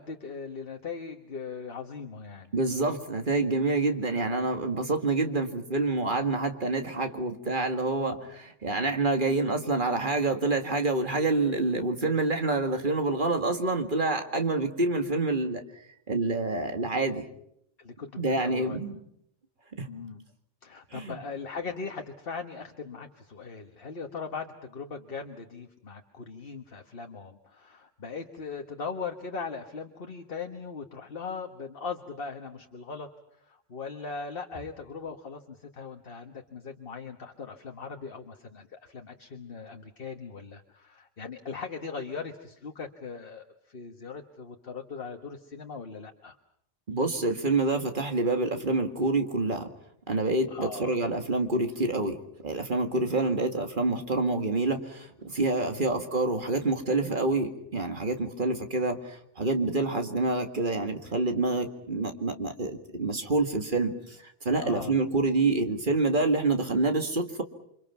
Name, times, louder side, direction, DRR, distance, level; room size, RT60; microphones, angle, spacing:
voice 1, 0.0-2.5 17.8-18.8 19.9-20.2 20.6-33.1 33.5-46.4 50.5-51.0 55.6-55.9 64.6-64.9, left 5 dB, 50° left, 5 dB, 1.6 m, -39 dB
voice 2, 2.5-15.6 16.1-17.2 18.2-19.0 19.7-19.9 20.9-21.2 46.9-49.7 50.1-67.4, right 2 dB, 45° right, 6 dB, 2.2 m, -27 dB
29.0 x 25.0 x 5.9 m, 0.74 s
omnidirectional pair, 1.2 m